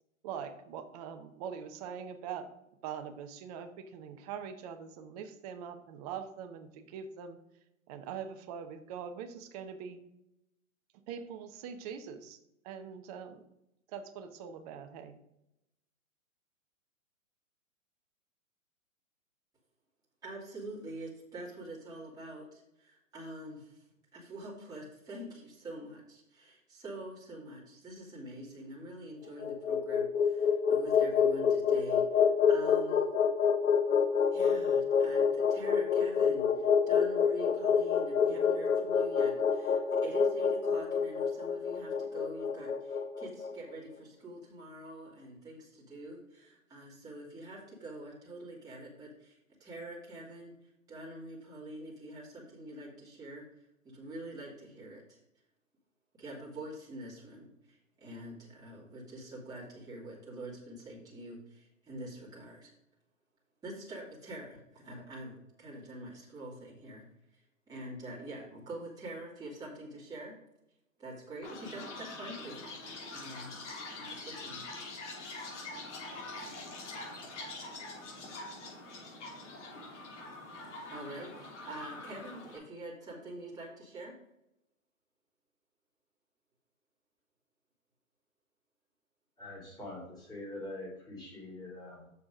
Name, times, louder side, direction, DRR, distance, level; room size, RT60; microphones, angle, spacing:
voice 1, 0.2-2.5 2.8-7.4 7.9-10.0 11.1-12.4 12.6-13.4 13.9-15.2, right 7 dB, 30° right, 8 dB, 0.8 m, -43 dB
voice 2, 20.2-23.8 24.1-33.1 34.3-50.5 50.9-55.2 56.2-62.7 63.6-67.0 67.3-67.4 67.7-70.4 71.0-72.6 73.1-73.5 73.9-74.6 80.9-84.2, right 1 dB, 10° right, -7 dB, 2.4 m, -45 dB
sound 1, 29.3-43.6, left 6 dB, 75° left, 0.9 m, -27 dB
Chirp tweet, 71.4-82.6, left 2 dB, 55° left, 3.3 m, -44 dB
voice 3, 89.4-92.1, left 1 dB, 10° left, -4 dB, 3.0 m, -44 dB
7.0 x 6.7 x 5.0 m, 0.85 s
figure-of-eight pair, 125°, 41 cm